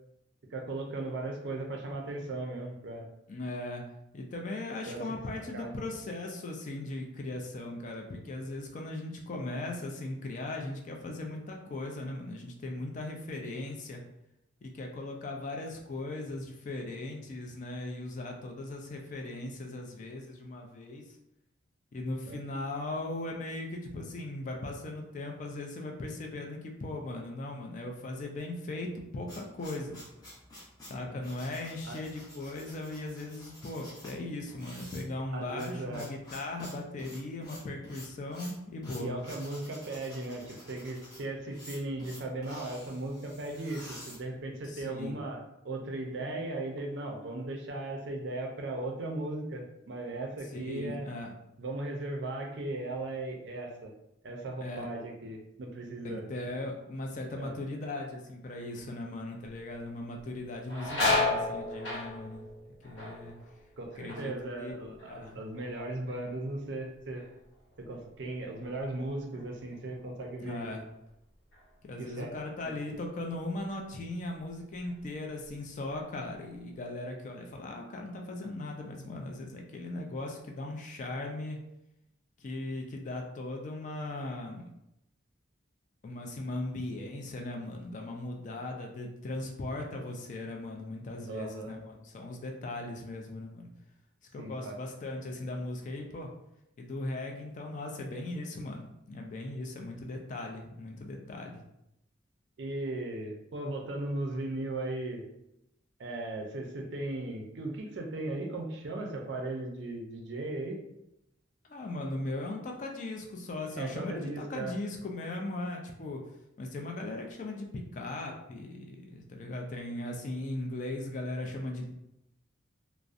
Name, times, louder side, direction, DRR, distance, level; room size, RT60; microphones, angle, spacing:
voice 1, 0.5-3.1 4.8-5.0 5.5-5.7 22.2-22.4 30.9-31.2 31.8-32.0 35.3-36.1 39.0-45.4 45.6-51.1 51.6-53.9 54.2-56.3 57.4-57.5 63.8-67.2 67.8-70.8 72.0-72.3 72.6-72.8 91.3-91.7 94.4-94.8 102.6-105.3 106.0-110.8 113.8-114.7, right 2 dB, 60° right, 1 dB, 0.4 m, -37 dB
voice 2, 3.3-3.8 4.1-14.0 14.6-21.0 21.9-30.0 30.9-39.2 44.6-45.2 50.5-51.3 54.6-54.9 56.0-62.5 62.8-63.3 64.0-64.3 64.6-64.8 65.0-65.4 70.4-70.8 71.9-81.6 82.4-84.6 86.0-93.7 94.3-96.3 96.8-101.6 111.7-116.2 116.6-121.9, left 2 dB, 40° left, 1 dB, 0.3 m, -38 dB
sound 1, 28.9-44.8, left 1 dB, 20° left, 0.7 m, -50 dB
sound 2, 60.2-65.8 66.1-66.7 67.2-70.1 70.4-70.5 71.5-71.7 72.2-73.3 73.7-73.9 74.5-75.1 75.4-76.6, left 2 dB, 80° left, 0.7 m, -35 dB
2.5 x 2.0 x 2.4 m, 0.84 s
head